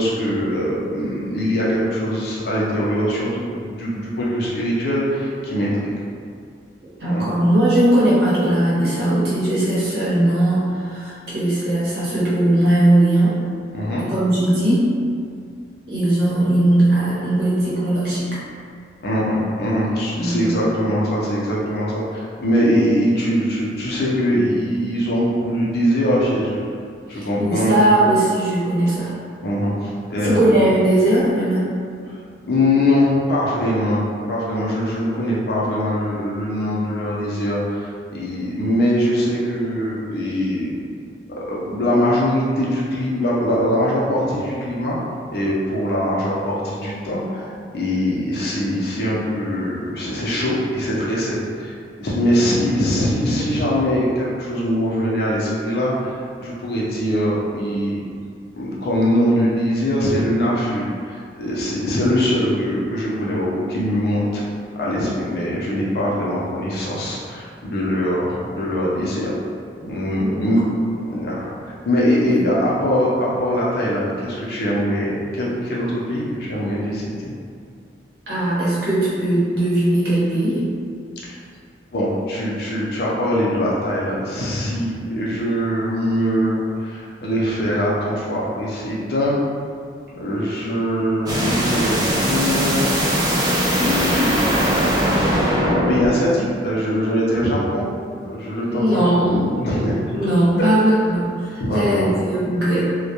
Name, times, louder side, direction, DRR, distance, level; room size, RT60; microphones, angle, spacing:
voice 1, 0.0-5.9 7.1-7.4 13.7-14.1 19.0-26.6 27.1-27.8 29.4-30.5 32.4-34.0 34.3-40.8 41.5-45.0 45.3-51.7 52.0-58.0 58.5-64.4 64.8-69.3 69.9-70.6 71.1-77.3 81.2-81.4 81.9-89.4 90.2-92.9 93.2-93.4 93.7-94.9 95.1-95.4 95.7-97.9 98.2-99.2 99.6-99.9 100.6-100.7 101.6-102.1, equal, 55° left, -6 dB, 0.5 m, -22 dB
voice 2, 7.0-13.4 14.0-14.9 15.9-18.4 20.2-20.6 27.1-29.1 30.2-31.7 70.2-70.4 72.2-72.4 78.3-80.6 98.7-99.6 100.1-102.8, right 1 dB, 60° right, -10 dB, 0.9 m, -19 dB
sound 1, 91.3-96.1, equal, 20° right, 0.3 m, -20 dB
2.2 x 2.2 x 2.8 m, 2.3 s
head